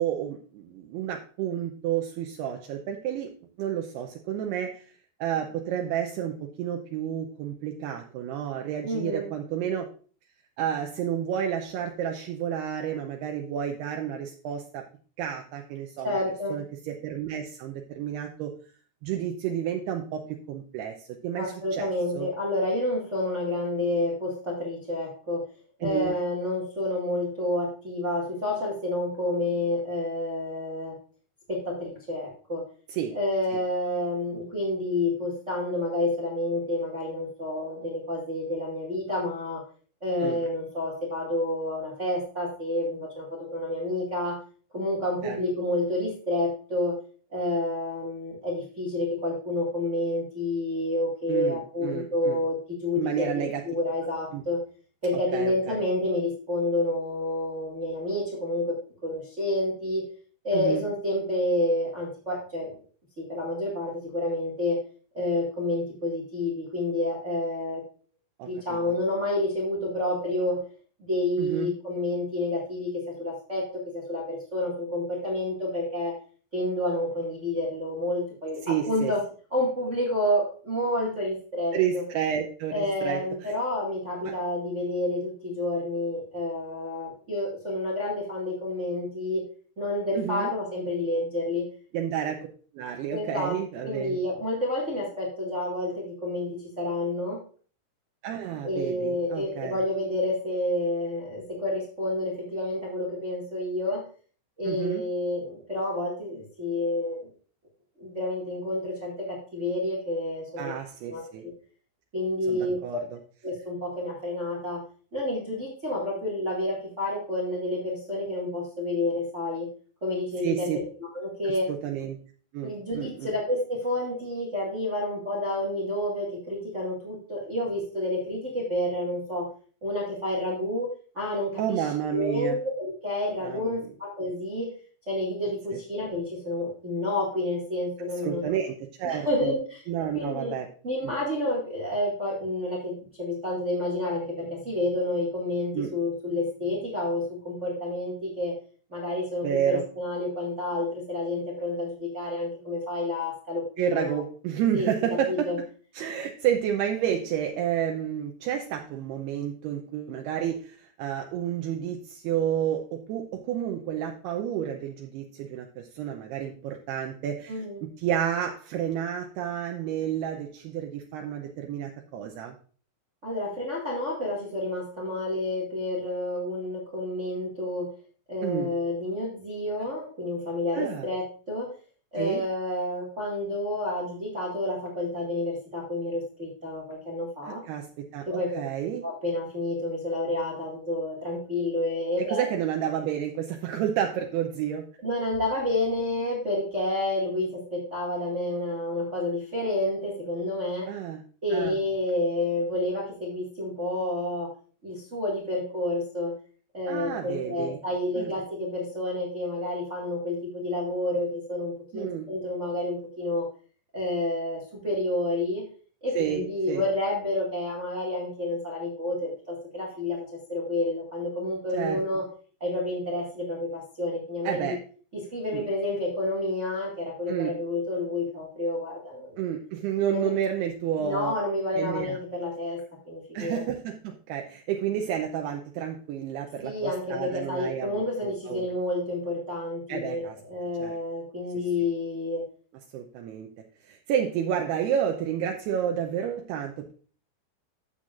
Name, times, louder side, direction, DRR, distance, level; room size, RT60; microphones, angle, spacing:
voice 1, 0.0-3.3 3.6-9.9 10.6-14.8 15.2-16.2 16.5-18.5 19.0-21.9 22.1-22.3 25.8-26.1 32.9-33.2 33.5-33.6 40.2-40.4 45.2-45.4 51.3-52.4 53.0-53.6 54.3-54.4 55.3-55.8 60.5-60.8 68.4-68.8 71.4-71.7 78.6-79.1 81.7-83.5 84.2-84.4 90.2-90.5 91.9-92.5 92.7-94.2 98.2-99.8 104.6-105.0 110.6-111.4 112.5-113.0 120.4-120.8 121.7-122.2 122.5-123.3 131.6-132.6 133.4-133.9 135.7-135.8 138.2-139.5 139.9-140.7 141.0-141.2 145.7-145.9 149.4-149.8 153.8-155.5 155.9-172.5 178.4-178.7 180.7-181.1 182.2-182.4 187.4-189.0 192.3-194.8 200.9-201.2 201.5-201.8 206.9-207.8 208.2-208.3 211.9-212.3 216.2-216.8 221.7-222.0 224.5-224.8 225.5-225.6 227.3-227.5 229.4-231.3 231.7-232.2 233.3-238.7 239.9-240.4 240.8-241.0 242.9-243.5 243.8-246.9, right 9 dB, 80° right, 3 dB, 2.5 m, -30 dB
voice 2, 8.8-9.2 16.0-16.6 21.3-25.4 25.8-30.9 31.5-32.6 33.1-39.6 40.0-44.4 44.7-47.0 47.3-54.6 55.0-58.7 59.0-60.0 60.4-62.7 63.2-64.8 65.1-67.8 68.4-70.6 71.1-76.1 76.5-79.2 79.5-82.0 82.7-89.4 89.8-91.6 93.1-93.5 93.8-97.4 98.6-104.0 104.6-107.3 108.0-110.7 111.1-111.5 112.1-112.8 113.4-114.8 115.1-119.7 120.0-120.7 121.1-121.7 122.6-129.5 129.8-130.9 131.1-131.8 132.1-134.7 135.1-138.4 139.0-139.8 140.1-140.5 140.8-148.5 148.9-154.2 154.7-154.9 155.3-155.6 167.5-167.8 173.2-177.9 178.3-181.7 182.1-187.6 188.3-188.5 189.0-192.4 195.0-200.9 201.4-204.5 204.8-206.3 206.7-213.4 213.9-215.6 216.0-220.2 220.5-222.2 222.6-224.7 225.1-229.4 230.1-230.3 231.0-233.6 236.6-242.4, left 1 dB, 50° right, -3 dB, 0.8 m, -29 dB
12.0 x 7.9 x 2.5 m, 0.42 s
omnidirectional pair, 5.1 m